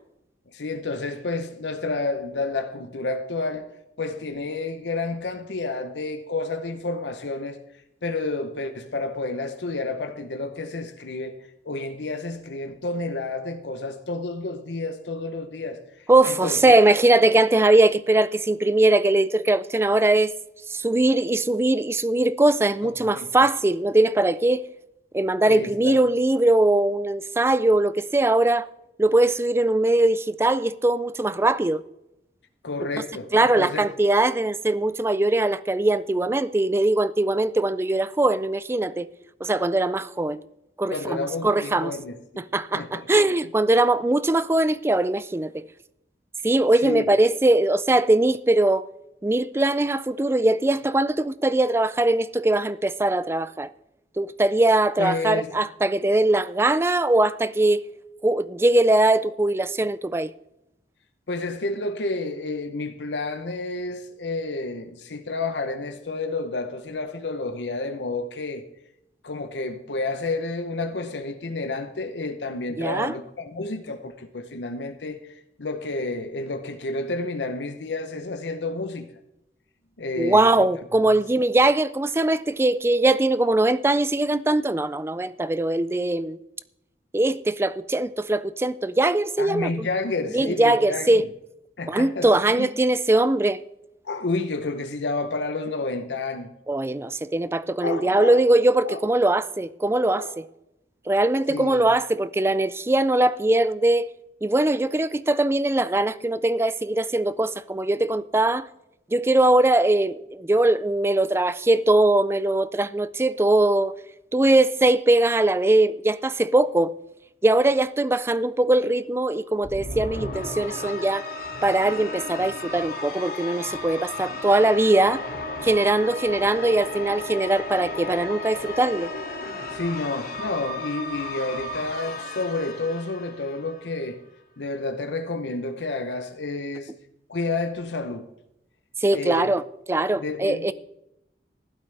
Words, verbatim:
Sí, entonces pues nuestra, la, la cultura actual pues tiene gran cantidad de cosas, de informaciones, pero pues para poderla estudiar a partir de lo que se escribe, hoy en día se escriben toneladas de cosas todos los días, todos los días. Uf, o sea, Entonces, imagínate que antes había que esperar que se imprimiera, que el editor, que la cuestión ahora es subir y subir y subir cosas, es mucho más fácil, no tienes para qué eh, mandar a imprimir un está, libro o un ensayo o lo que sea, ahora lo puedes subir en un medio digital y es todo mucho más rápido. Entonces, correcto. claro, las Entonces, cantidades deben ser mucho mayores a las que había antiguamente, y le digo antiguamente cuando yo era joven, no imagínate, o sea, cuando era más joven, cuando corrijamos, éramos muy corrijamos, jóvenes. cuando éramos mucho más jóvenes que ahora, imagínate. Sí, oye, me Sí. parece, o sea, tenís pero mil planes a futuro. ¿Y a ti hasta cuándo te gustaría trabajar en esto que vas a empezar a trabajar? ¿Te gustaría trabajar Pues hasta que te den las ganas o hasta que ju- llegue la edad de tu jubilación en tu país? Pues es que es lo que eh, mi plan es, eh, sí trabajar en esto de los datos y la filología, de modo que como que pueda ser eh, una cuestión itinerante, eh, también ¿Ya? trabajando con la música, porque pues finalmente lo que, en lo que quiero terminar mis días es haciendo música. Eh, Wow, como el entonces, Jimmy Jagger, ¿cómo se llama este que, que ya tiene como noventa años y sigue cantando? No, no, noventa, pero el de este flacuchento, flacuchento, Jagger se ah, llama, Mick pues. Jagger, Mick sí, Mick Jagger, Jagger. sí. ¿Cuántos años Sí. tiene ese hombre? Uy, yo creo que sí ya va para los noventa años. Oye, no, se tiene pacto con el diablo, digo yo, porque ¿cómo lo hace? ¿Cómo lo hace? Realmente cómo lo Sí, hace, porque la energía no la pierde. Y bueno, yo creo que está también en las ganas que uno tenga de seguir haciendo cosas. Como yo te contaba, yo quiero ahora, eh, yo me lo trabajé todo, me lo trasnoché todo, tuve seis pegas a la vez, ya hasta hace poco. Y ahora ya estoy bajando un poco el ritmo y como te decía, mis intenciones son ya parar y empezar a disfrutar un poco, porque uno no se puede pasar toda la vida generando, generando y al final generar para qué, para nunca disfrutarlo. sí, no, no, y, y ahorita sobre todo, sobre todo lo que de verdad te recomiendo que hagas es cuida de tu salud. Sí, Eh, claro, claro. de- Eh, de- eh,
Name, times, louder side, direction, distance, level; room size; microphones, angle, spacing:
voice 1, 0.5-3.7 4.0-7.6 8.0-11.4 11.6-16.7 22.8-23.3 25.5-26.0 32.6-33.9 40.9-42.4 42.7-43.1 46.8-47.1 55.0-55.5 61.3-68.6 69.2-79.1 80.0-80.7 81.0-81.3 89.4-91.3 91.8-92.7 94.0-96.5 97.8-98.4 98.9-99.0 100.2-100.3 101.5-101.8 129.7-134.2 134.6-136.9 137.3-138.3 139.1-139.5 140.1-140.7, left 3 dB, 90° left, 0.8 m, -30 dB
voice 2, 16.1-20.3 20.7-24.6 25.1-28.7 29.0-31.8 33.3-39.1 39.4-40.4 40.8-41.9 42.4-45.6 46.4-48.9 49.2-53.7 54.2-57.9 58.2-60.3 72.8-73.1 80.2-86.4 87.1-89.9 90.3-91.2 91.9-93.6 96.7-100.4 101.1-104.1 104.4-108.7 109.1-113.9 114.3-116.9 117.4-121.3 121.6-125.2 125.6-129.1 139.0-139.6 139.9-140.7, right 2 dB, 15° right, 0.3 m, -21 dB
sound 1, 119.6-134.0, left 2 dB, 55° left, 2.6 m, -34 dB
15.0 x 12.0 x 3.4 m
head